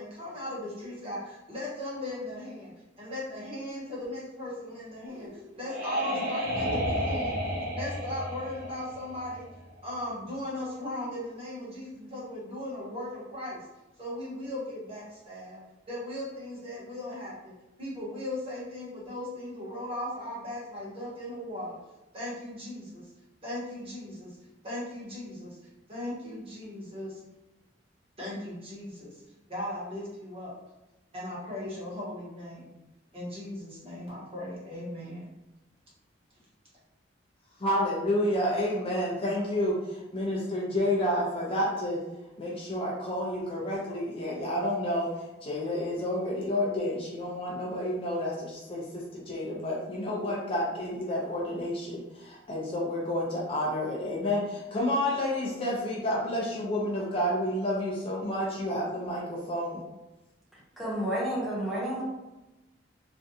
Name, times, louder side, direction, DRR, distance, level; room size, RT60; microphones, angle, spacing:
voice 1, 0.0-7.4 7.7-9.5 9.8-13.7 14.0-15.6 15.9-17.5 17.8-21.8 22.1-23.1 23.4-24.4 24.6-25.6 25.9-27.2 28.2-29.2 29.5-30.5 31.1-32.8 33.1-35.3, left 1 dB, 35° right, -7 dB, 1.0 m, -37 dB
sound 1, 5.1-9.7, equal, 50° right, 0.6 m, -32 dB
voice 2, 37.6-42.0 42.4-45.1 45.4-59.8, left 1 dB, 30° left, -4 dB, 0.4 m, -30 dB
voice 3, 60.8-62.0, equal, ahead, -8 dB, 0.8 m, -30 dB
2.4 x 2.2 x 2.6 m, 1.0 s
head